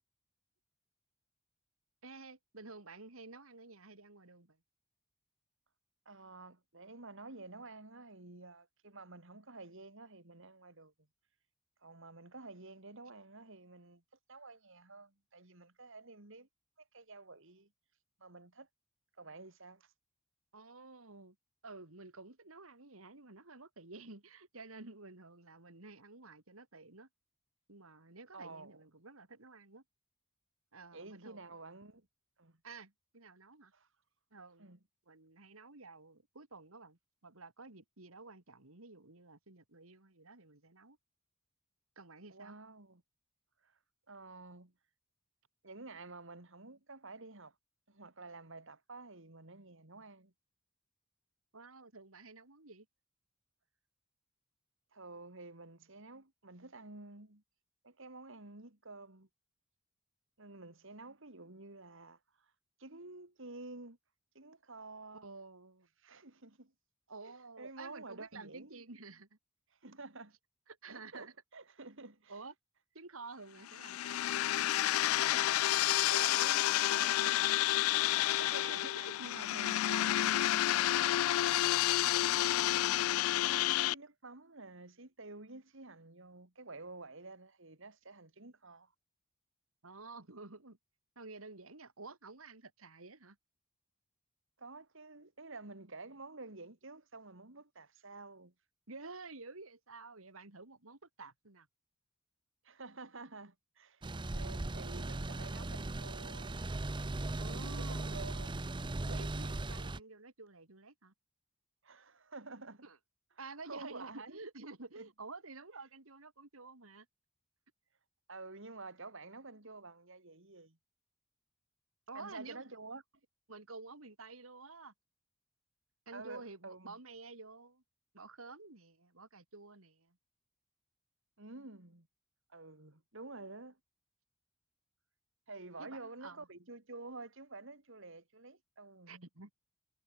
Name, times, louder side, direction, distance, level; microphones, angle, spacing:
voice 1, 2.0-4.6 20.5-21.4 21.6-27.1 27.7-29.8 30.7-31.5 32.6-33.7 34.3-34.7 35.1-41.0 42.0-42.5 51.5-52.9 65.2-65.9 67.1-69.4 70.7-71.3 72.3-72.5 72.9-74.8 78.3-81.9 89.8-90.8 91.2-93.4 98.9-101.7 107.4-108.3 109.1-111.1 112.8-113.0 113.4-117.1 122.1-122.7 123.5-124.9 126.1-127.8 128.1-130.2 135.8-136.5 139.1-139.5, right 3 dB, 80° right, 2.9 m, -51 dB
voice 2, 6.0-10.9 11.8-14.0 14.3-16.5 16.8-17.7 18.2-18.7 19.2-19.9 28.3-28.8 30.9-32.1 32.4-32.6 33.7-33.9 34.6-34.8 42.3-43.0 43.6-43.8 44.1-44.7 45.6-47.5 47.9-50.3 54.9-57.4 57.8-59.3 60.4-62.5 62.8-64.0 64.3-65.2 66.0-66.7 67.2-68.8 69.8-70.4 70.9-72.3 75.2-77.4 83.3-88.9 94.6-98.5 102.6-104.0 104.3-106.7 107.6-108.7 111.8-112.9 113.7-114.4 115.0-115.1 118.3-120.8 122.1-123.0 126.1-127.0 131.4-132.1 132.5-133.8 135.5-139.2, right 3 dB, 65° right, 3.0 m, -50 dB
sound 1, 73.7-83.9, left 14 dB, 80° left, 0.3 m, -30 dB
sound 2, 104.0-110.0, right 2 dB, 20° right, 0.6 m, -38 dB
head